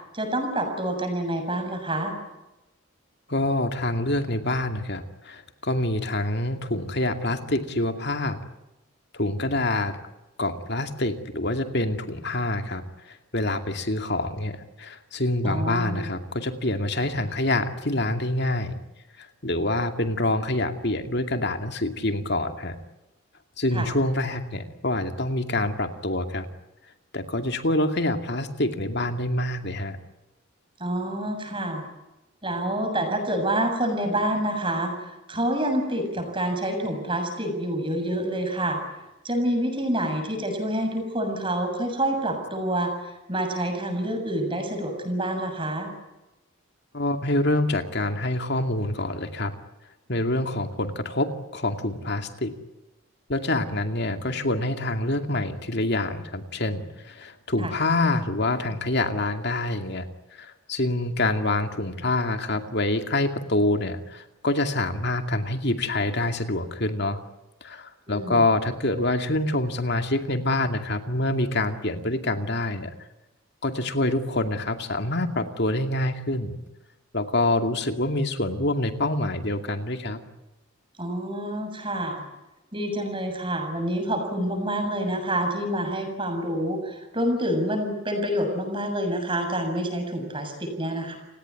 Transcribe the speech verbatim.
จะต้องปรับตัวกันยังไงบ้างล่ะคะก็ทางเลือกในบ้านนะครับก็มีทั้งถุงขยะพลาสติกชีวภาพถุงกระดาษกล่องพลาสติกหรือว่าจะเป็นถุงผ้าครับเวลาไปซื้อของเนี่ยซึ่งอ๋อบางบ้านนะครับก็จะเปลี่ยนมาใช้ถังขยะที่ล้างได้ง่ายหรือว่าเป็นรองขยะเปียกด้วยกระดาษหนังสือพิมพ์ก่อนฮะซึ่งค่ะช่วงแรกเนี่ยก็อาจจะต้องมีการปรับตัวครับแต่ก็จะช่วยลดขยะพลาสติกในบ้านได้มากเลยฮะ อ๋อค่ะแล้วแต่ถ้าเกิดว่าคนในบ้านนะคะเขายังติดกับการใช้ถุงพลาสติกอยู่เยอะๆเลยค่ะจะมีวิธีไหนที่จะช่วยให้ทุกคนเขาค่อยๆปรับตัวมาใช้ทางเลือกอื่นได้สะดวกขึ้นบ้างล่ะคะก็ให้เริ่มจากการให้ข้อมูลก่อนเลยครับในเรื่องของผลกระทบของถุงพลาสติกแล้วจากนั้นเนี่ยก็ชวนให้ทางเลือกใหม่ทีละอย่างครับเช่นถุงค่ะผ้าหรือว่าถังขยะล้างได้อย่างเงี้ยซึ่งการวางถุงผ้าครับไว้ใกล้ประตูเนี่ยก็จะสามารถทำให้หยิบใช้ได้สะดวกขึ้นเนาะแล้อืวก็ม ถ้าเกิดว่าชื่นชมสมาชิกในบ้านนะครับเมื่อมีการเปลี่ยนพฤติกรรมได้เนี่ยก็จะช่วยทุกคนนะครับสามารถปรับตัวได้ง่ายขึ้น แล้วก็รู้สึกว่ามีส่วนร่วมในเป้าหมายเดียวกันด้วยครับอ๋อค่ะดีจังเลยค่ะวันนี้ขอบคุณมากๆเลยนะคะที่มาให้ความรู้รวมถึงมันเป็นประโยชน์มากๆเลยนะคะการไม่ใช้ถุงพลาสติกเนี่ยน่ะค่ะ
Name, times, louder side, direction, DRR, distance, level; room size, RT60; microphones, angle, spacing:
voice 1, 0.1-2.1 15.4-16.1 23.7-23.9 30.8-31.8 32.4-38.8 39.2-45.9 57.6-57.7 68.1-68.4 81.0-82.2 82.7-91.2, right 1 dB, 25° right, 5 dB, 7.1 m, -27 dB
voice 2, 3.3-8.4 9.1-10.0 10.4-18.8 19.2-22.8 23.6-26.5 27.1-30.0 46.9-49.5 50.1-52.5 53.3-60.1 60.3-67.2 67.6-72.9 73.6-76.6 77.1-80.2, left 2 dB, 50° left, 7 dB, 2.3 m, -26 dB
30.0 x 18.5 x 9.6 m, 1.0 s
head